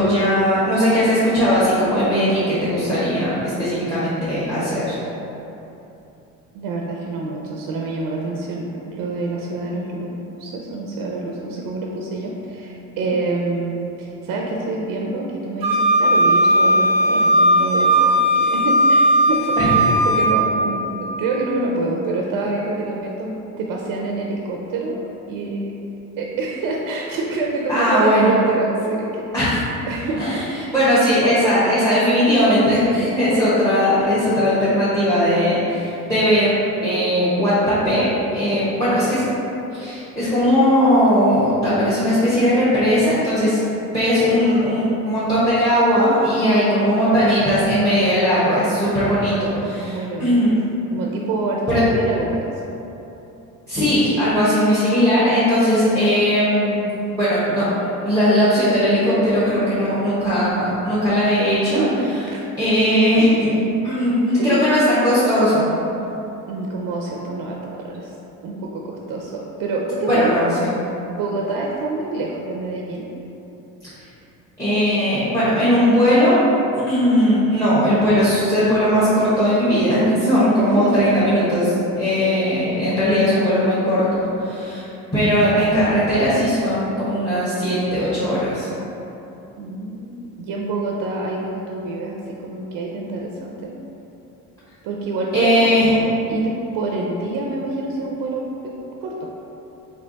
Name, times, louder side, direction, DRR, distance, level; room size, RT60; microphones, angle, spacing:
voice 1, 0.0-5.0 19.6-19.7 27.7-28.3 29.3-29.6 30.2-30.4 30.7-36.5 36.8-39.2 39.7-50.6 51.6-51.8 53.7-56.9 57.1-61.8 62.6-65.7 70.0-70.7 74.6-76.4 76.9-84.8 85.1-88.7 95.3-96.0, equal, 10° left, -12 dB, 1.2 m, -18 dB
voice 2, 6.5-25.0 25.3-25.7 26.2-29.2 29.8-30.5 49.7-50.3 50.9-52.5 61.7-62.5 64.4-64.6 66.5-68.1 68.4-70.4 71.2-73.1 80.7-81.0 82.9-83.5 89.6-93.7 94.8-96.0 96.3-98.7 99.0-99.3, right 2 dB, 70° right, -1 dB, 0.5 m, -27 dB
Wind instrument woodwind instrument, 15.6-20.3, equal, 15° right, 0.7 m, -16 dB
3.4 x 3.1 x 4.0 m, 3.0 s
cardioid pair, 110°, 35 cm